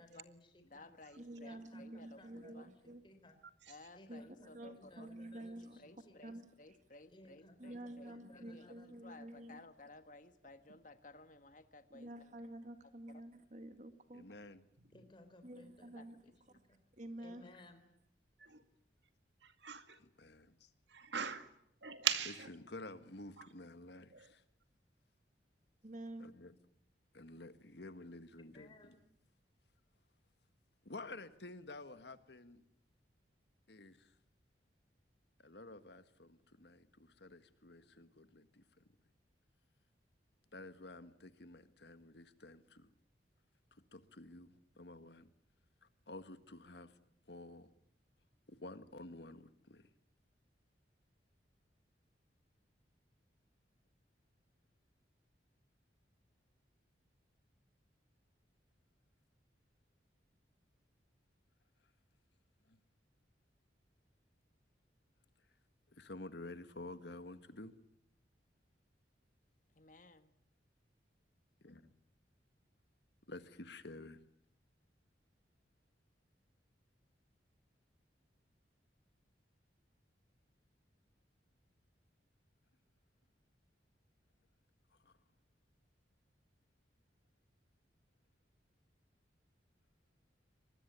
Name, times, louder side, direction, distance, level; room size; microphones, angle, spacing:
voice 1, 0.0-0.9 1.4-3.4 3.9-6.2 7.1-9.0 14.9-16.8 17.2-17.9 28.4-29.0, left 1 dB, 25° left, 3.8 m, -61 dB
voice 2, 0.6-2.2 2.5-2.7 3.7-8.7 9.0-12.1 13.1-13.2 16.0-16.1 69.7-70.3, left 2 dB, 45° left, 1.5 m, -57 dB
voice 3, 1.2-3.0 4.1-5.8 6.2-6.8 7.6-9.6 11.9-14.3 15.4-16.2 17.0-17.5 25.8-26.3, right 1 dB, 40° right, 2.0 m, -49 dB
voice 4, 14.1-14.6 20.0-20.7 22.6-24.4 26.2-26.5 27.1-28.7 30.9-32.6 33.7-34.1 35.4-38.8 40.5-42.9 43.9-45.3 46.1-46.9 47.3-47.7 48.5-49.8 62.7-62.8 65.9-67.8 71.6-71.9 73.3-74.2 85.0-85.1, left 2 dB, 70° left, 1.7 m, -51 dB
voice 5, 19.4-20.0 20.9-21.5 21.8-22.5 23.4-23.5 24.1-24.3, right 8 dB, 75° right, 2.2 m, -39 dB
25.0 x 20.5 x 9.5 m
head